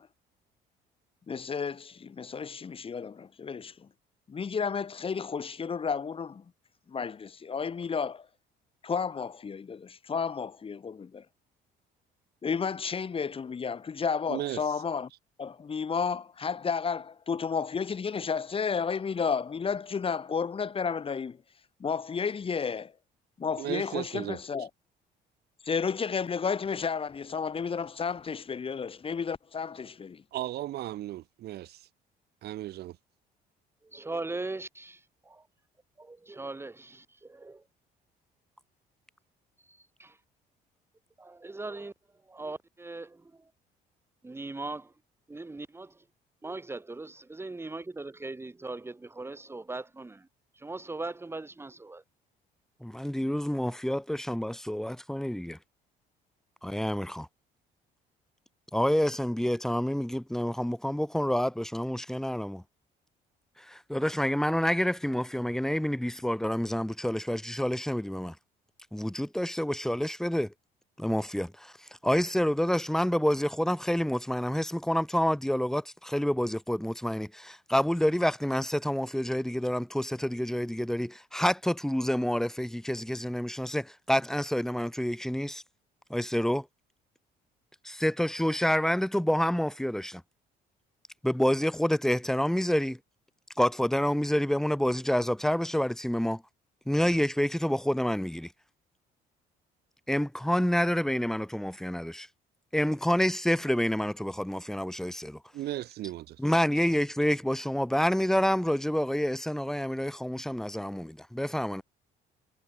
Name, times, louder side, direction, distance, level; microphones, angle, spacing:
voice 1, 1.3-3.9 4.3-6.4 6.9-8.3 8.8-11.2 12.4-15.1 15.4-21.4 21.8-22.9 23.4-24.7 25.6-30.2, left 6 dB, 35° left, 3.4 m, -32 dB
voice 2, 14.3-14.7 23.6-24.4 30.3-31.9 32.4-33.0 105.5-106.4, right 14 dB, 70° right, 3.7 m, -36 dB
voice 3, 33.9-35.4 36.0-37.6 39.6-40.2 41.2-41.9 42.3-43.2 44.2-44.9 45.3-45.9 46.4-50.3 50.5-52.0, right 2 dB, 15° right, 2.7 m, -39 dB
voice 4, 52.8-55.6 56.6-57.3 58.7-62.6 63.6-68.3 68.9-70.5 71.0-85.6 86.1-86.7 87.8-90.2 91.2-93.0 93.6-96.4 96.9-98.5 100.1-102.3 102.7-105.4 106.4-111.8, equal, 5° left, 4.6 m, -28 dB
cardioid pair, 110°, 17 cm